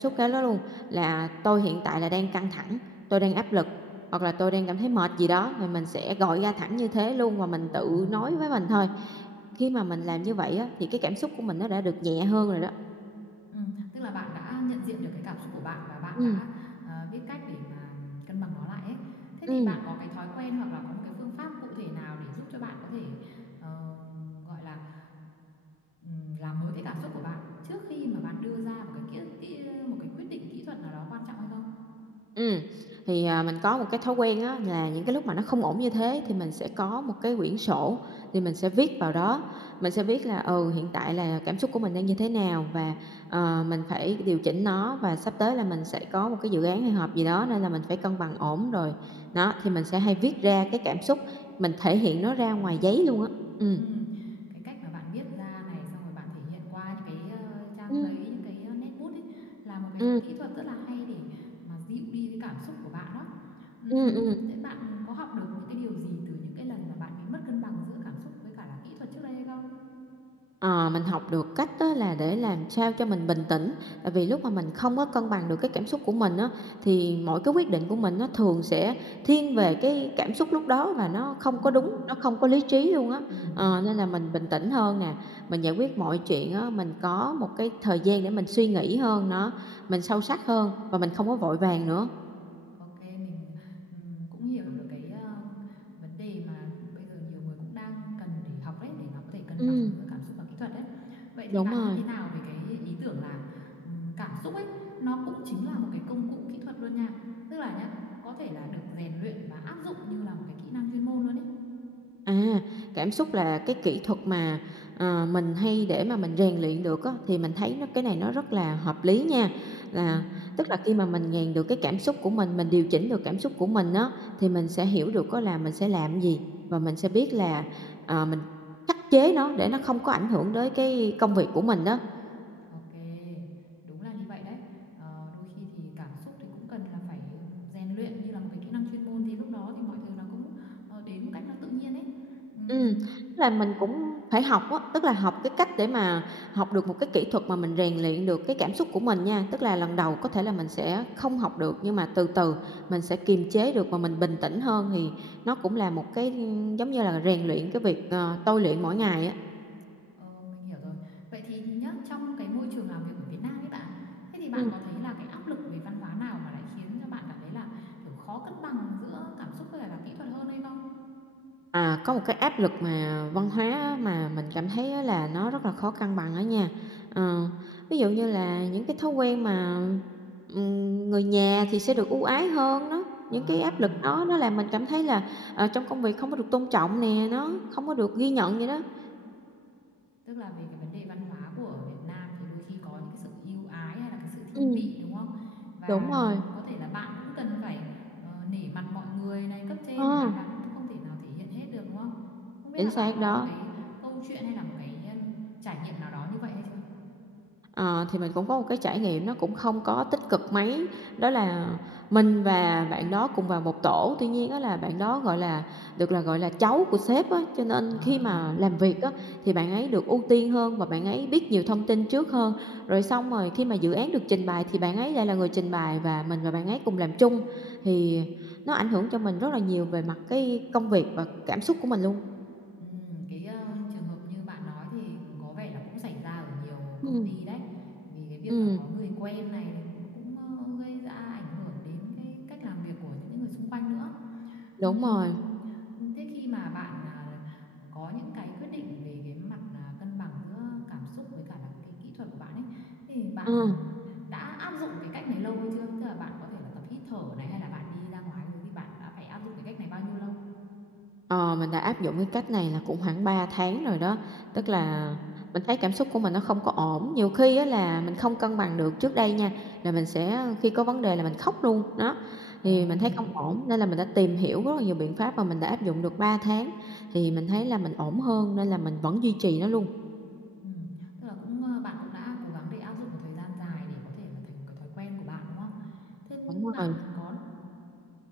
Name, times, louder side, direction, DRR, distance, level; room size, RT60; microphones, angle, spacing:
voice 1, 0.0-2.8 3.1-3.7 4.1-9.3 9.6-12.7 16.2-16.4 19.5-19.8 32.4-32.6 33.1-53.3 53.6-53.8 57.9-58.2 60.0-60.2 63.9-64.4 70.6-83.2 83.6-92.1 99.6-99.9 101.5-102.0 112.3-120.2 120.6-126.4 126.7-128.5 129.1-132.0 142.7-143.0 143.4-159.3 164.6-164.7 171.7-180.0 180.5-183.0 183.3-188.8 194.6-194.9 195.9-196.4 200.0-200.3 202.8-203.5 207.8-232.2 237.0-237.3 238.5-238.8 244.8-245.4 253.5-253.8 261.3-265.2 265.5-279.9 286.5-287.0, right 1 dB, 10° right, 12 dB, 0.3 m, -26 dB
voice 2, 7.7-8.3 13.5-25.1 26.0-31.7 52.5-53.0 53.8-54.4 54.6-63.3 63.6-69.7 81.4-81.9 83.3-83.6 92.8-107.1 107.5-107.9 108.2-111.4 120.1-120.5 132.7-133.4 133.8-134.6 135.0-143.1 160.2-170.8 183.3-184.1 190.3-202.1 202.6-203.7 204.0-205.3 205.6-206.8 217.9-218.4 232.8-237.6 238.1-254.0 254.3-260.4 264.5-264.9 272.6-273.1 280.6-287.4, left 2 dB, 80° left, 2 dB, 1.5 m, -37 dB
21.5 x 14.0 x 2.8 m, 2.7 s
wide cardioid pair, 50°, 42 cm